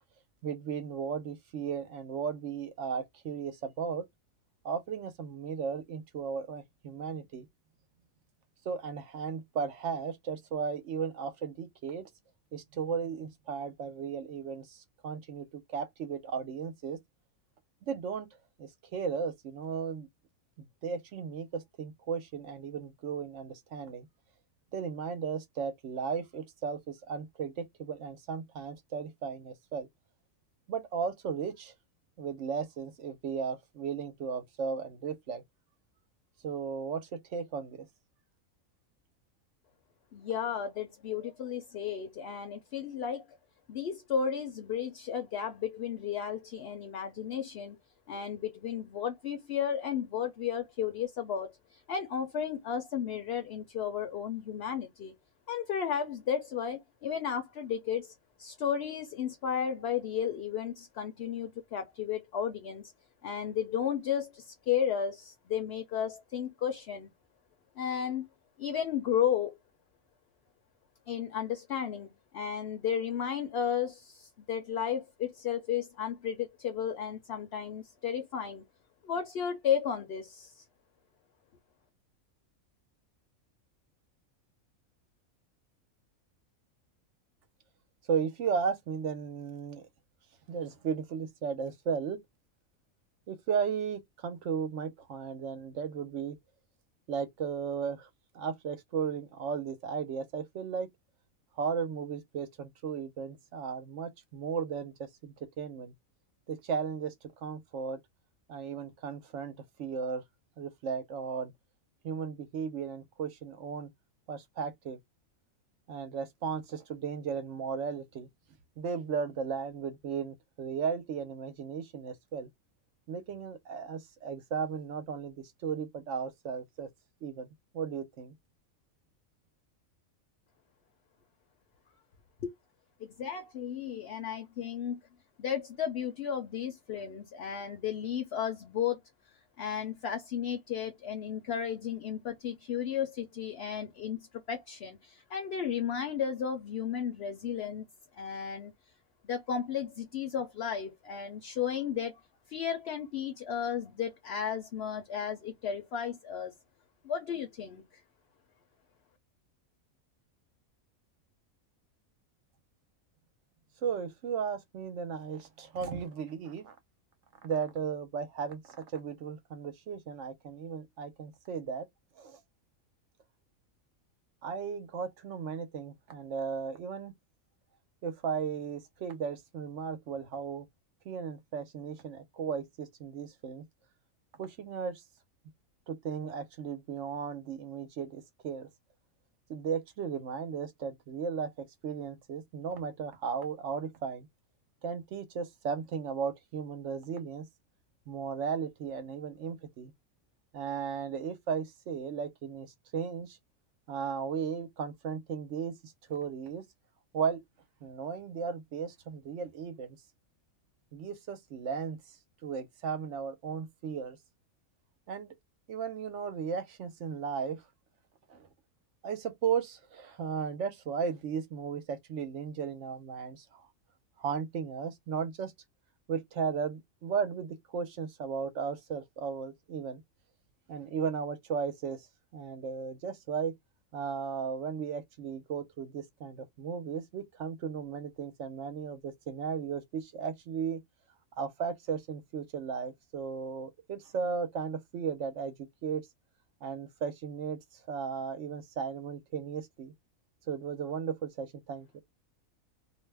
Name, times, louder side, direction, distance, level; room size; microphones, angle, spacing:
voice 1, 0.4-4.0 4.6-7.5 8.7-12.1 12.5-17.0 17.8-18.3 18.6-20.1 20.8-24.1 24.7-29.9 30.7-31.7 32.2-35.4 36.4-37.9 88.1-89.9 90.5-92.2 93.3-96.4 97.1-98.1 98.3-100.9 101.5-105.9 106.5-107.1 107.4-108.0 108.5-109.5 109.8-110.2 110.6-111.5 112.0-113.9 114.3-115.0 115.9-118.3 118.8-122.5 123.1-126.9 127.2-128.3 163.8-166.8 167.4-171.9 172.2-172.4 174.4-177.1 178.0-180.7 181.0-183.6 184.4-185.0 185.9-188.7 189.5-194.3 194.8-197.5 198.1-199.9 200.5-202.7 202.9-203.4 203.9-206.6 207.1-207.4 207.8-210.0 210.9-212.0 212.4-214.2 215.1-215.3 215.7-217.6 218.3-218.5 219.0-223.6 224.2-225.5 226.1-230.0 230.7-232.1 232.3-233.5 233.9-240.8 241.4-246.0 246.6-247.6 247.9-249.9 250.5-252.0, right 6 dB, 65° right, 0.9 m, -35 dB
voice 2, 40.1-43.2 43.7-47.8 48.1-55.1 55.5-58.1 58.4-62.9 63.2-67.1 67.8-68.3 68.6-69.6 71.1-78.6 79.0-80.6 132.4-132.5 133.0-135.0 135.4-139.0 139.6-147.9 148.1-148.7 149.2-152.2 152.5-156.5 157.0-158.0, left 8 dB, 55° left, 0.8 m, -33 dB
2.5 x 2.1 x 3.2 m
omnidirectional pair, 1.5 m